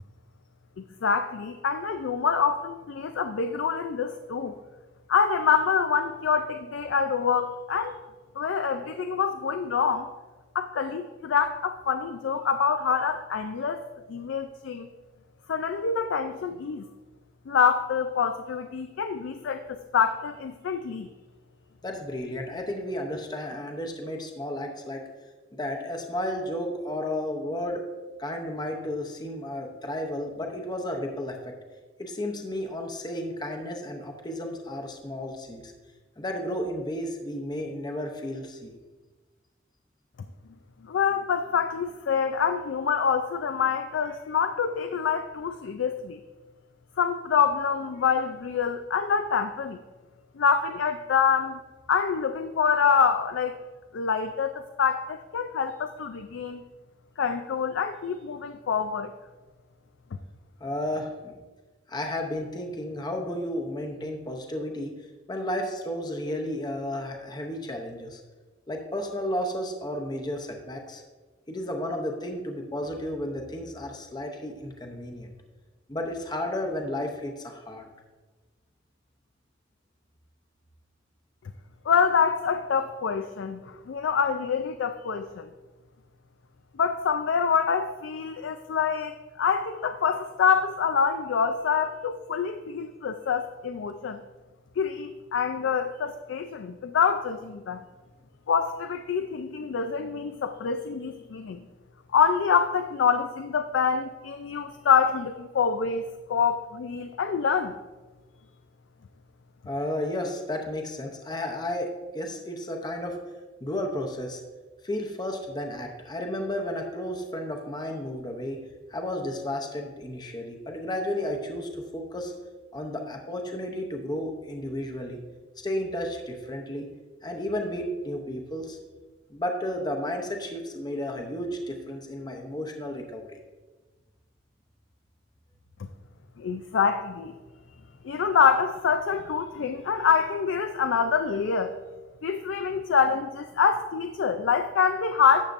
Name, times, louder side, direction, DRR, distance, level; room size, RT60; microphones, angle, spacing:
voice 1, 0.8-4.6 5.1-8.0 8.4-10.1 10.5-14.9 15.5-16.9 17.5-21.1 40.8-46.2 47.0-49.8 50.4-51.6 51.9-53.6 53.9-56.6 57.2-59.1 81.9-85.5 86.7-94.2 94.8-97.8 98.5-101.7 102.1-107.8 136.4-137.3 138.0-141.7 142.2-145.4, left 6 dB, 80° left, 9 dB, 0.4 m, -26 dB
voice 2, 21.8-25.0 25.5-27.8 28.2-31.5 32.0-35.7 36.2-38.8 60.6-61.3 61.9-65.0 65.3-68.2 68.7-71.0 71.5-75.3 75.9-77.9 109.7-113.2 113.6-114.4 114.8-118.6 118.9-122.3 122.7-125.2 125.6-126.9 127.2-128.8 129.3-133.4, left 1 dB, 25° left, 2 dB, 0.7 m, -33 dB
11.5 x 7.2 x 2.6 m, 1.3 s
head